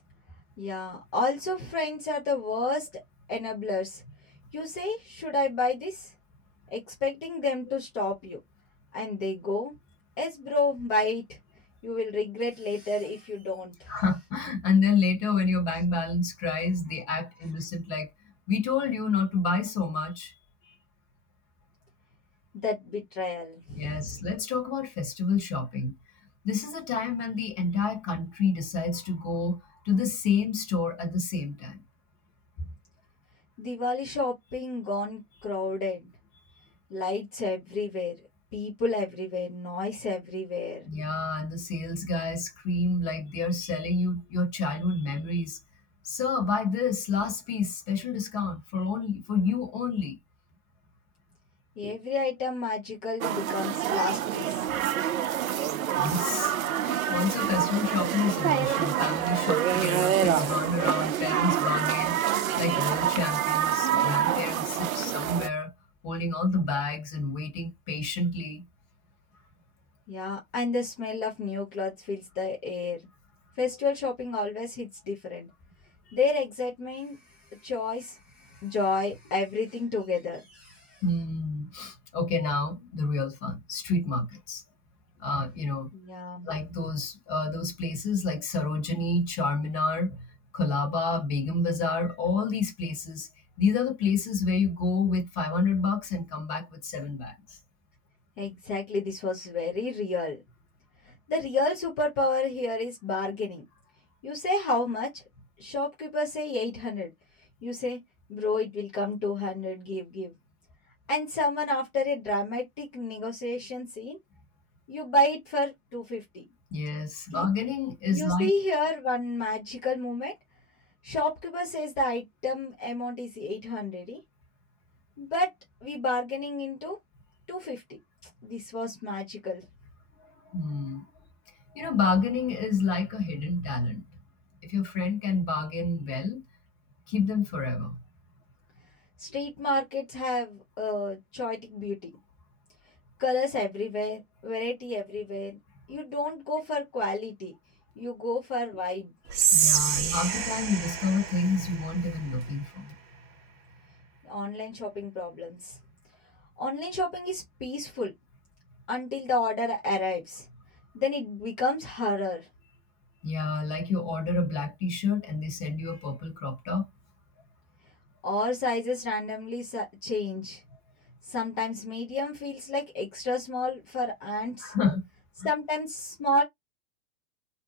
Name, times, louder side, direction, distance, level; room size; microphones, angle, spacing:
voice 1, 0.6-2.9 3.3-4.0 4.5-6.1 6.7-8.4 8.9-9.7 10.2-11.4 11.8-13.9 22.5-24.1 33.6-36.1 36.9-38.2 38.5-40.9 51.8-54.7 70.1-73.0 73.6-75.5 76.1-77.2 77.6-81.0 85.9-86.5 98.4-100.4 101.0-103.7 104.2-105.2 105.6-107.1 107.6-108.0 108.3-110.3 111.1-114.2 114.9-116.4 117.3-117.4 118.1-120.3 121.0-124.2 125.2-125.5 125.8-127.0 127.5-127.8 128.4-129.6 139.2-142.1 143.2-145.6 145.9-147.5 148.0-149.1 154.2-155.8 156.6-158.1 158.9-160.5 160.9-162.5 168.2-170.6 171.3-174.7 175.4-176.4, left 2 dB, 15° left, 0.3 m, -30 dB
voice 2, 13.9-18.1 18.5-20.3 20.6-20.7 23.7-25.9 26.4-29.6 29.8-31.8 40.9-45.6 46.0-50.2 55.9-56.5 56.8-65.7 66.0-68.6 76.1-76.2 81.0-84.6 85.2-85.9 86.4-90.3 90.5-93.3 93.6-97.4 116.7-118.5 130.2-131.0 131.7-134.0 134.6-136.4 137.1-138.0 149.5-152.9 163.2-166.9 174.6-175.0 175.4-175.5, left 4 dB, 30° left, 1.0 m, -29 dB
sound 1, 53.2-65.5, right 11 dB, 70° right, 0.5 m, -27 dB
Whispering, 149.3-152.5, right 8 dB, 45° right, 0.9 m, -27 dB
2.6 x 2.1 x 2.7 m
figure-of-eight pair, 110°, 43 cm